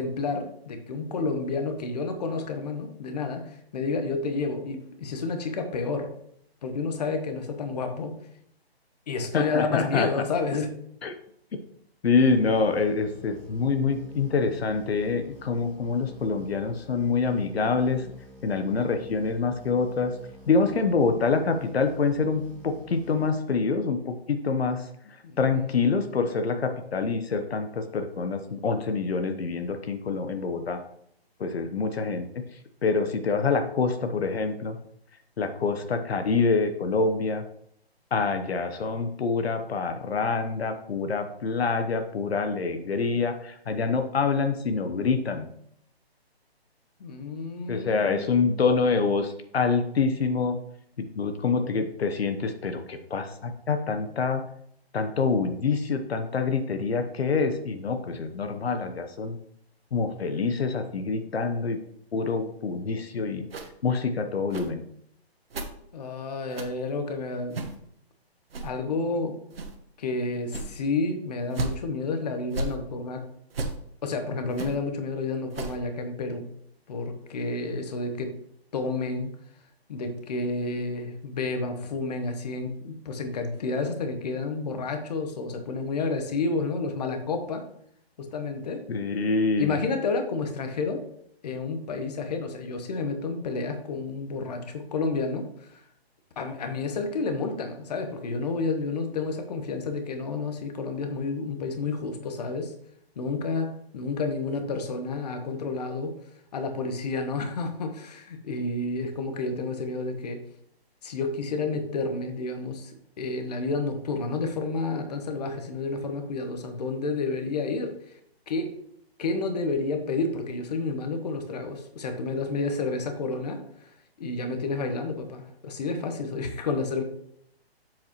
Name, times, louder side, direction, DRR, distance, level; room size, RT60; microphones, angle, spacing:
voice 1, 0.0-6.1 6.6-8.2 9.1-10.7 25.2-25.6 47.0-48.6 65.9-67.6 68.6-69.4 70.0-73.2 74.0-76.4 76.9-78.3 78.7-79.3 79.9-87.6 88.2-88.8 89.6-91.0 91.4-95.8 96.4-102.7 103.2-106.1 106.5-110.4 111.0-118.2 118.5-118.8 119.2-123.9 124.2-127.0, left 3 dB, 40° left, 6 dB, 1.2 m, -30 dB
voice 2, 9.3-10.1 11.0-11.1 12.0-18.0 18.4-20.1 20.5-24.9 25.4-30.8 31.4-32.4 32.8-34.8 35.4-37.4 38.1-45.5 47.7-50.6 51.0-54.4 54.9-59.4 59.9-61.8 62.1-63.5 63.8-64.8 88.9-89.8, left 4 dB, 70° left, 7 dB, 1.0 m, -26 dB
sound 1, 12.2-23.9, left 2 dB, 5° left, 1.0 m, -49 dB
sound 2, 63.5-63.7 64.5-64.7 65.5-65.7 66.5-66.7 67.5-67.8 68.5-68.7 69.5-69.7 70.5-70.8 71.5-71.7 72.5-72.8 73.5-73.7 74.5-74.7 75.5-75.8, right 3 dB, 65° right, 1.4 m, -33 dB
7.4 x 7.4 x 3.0 m, 0.70 s
hypercardioid pair, 160°, 32 cm